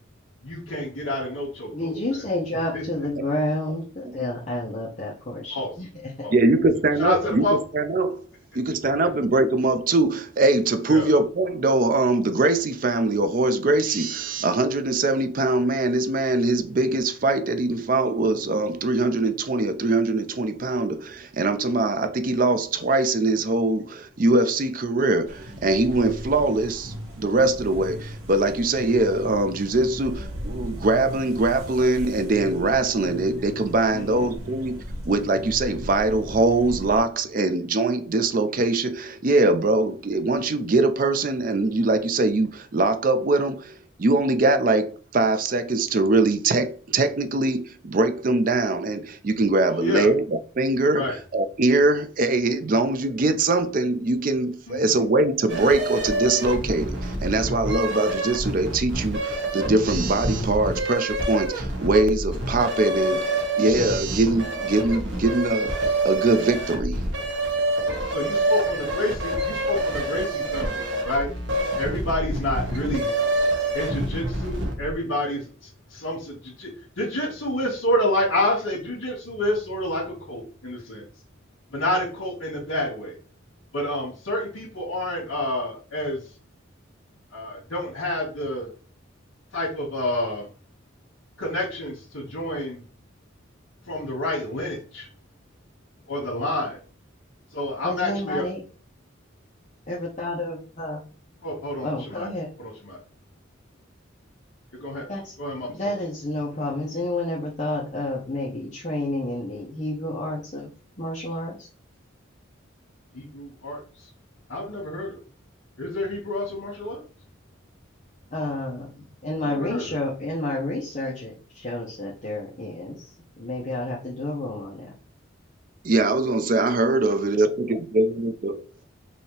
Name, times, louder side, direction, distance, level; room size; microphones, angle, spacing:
voice 1, 0.4-2.2 2.7-2.8 5.5-5.7 6.2-6.3 7.0-7.6 10.9-11.1 33.9-34.3 49.7-50.1 51.0-51.2 54.7-55.0 68.1-71.3 71.8-73.1 73.7-75.5 75.9-76.7 77.0-81.0 81.7-83.2 83.7-86.2 87.3-88.7 89.5-90.5 91.4-92.8 93.9-95.1 96.1-96.8 97.5-98.5 101.4-102.3 104.7-105.1 105.4-105.9 113.1-113.8 114.5-115.2 115.8-117.0 119.4-120.0, left 1 dB, 85° left, 1.8 m, -28 dB
voice 2, 1.7-6.3 97.8-98.6 99.9-101.0 101.8-102.5 105.1-105.3 105.7-110.7 111.0-111.6 118.3-118.9 119.2-123.1 123.4-124.9, left 1 dB, 35° left, 1.1 m, -30 dB
voice 3, 6.3-8.2 8.5-65.8 66.0-67.0 125.8-128.6, right 2 dB, 45° right, 0.5 m, -22 dB
sound 1, 25.2-37.0, equal, 90° right, 2.2 m, -37 dB
sound 2, 55.5-74.9, right 1 dB, 65° right, 1.3 m, -27 dB
5.3 x 2.8 x 3.3 m
head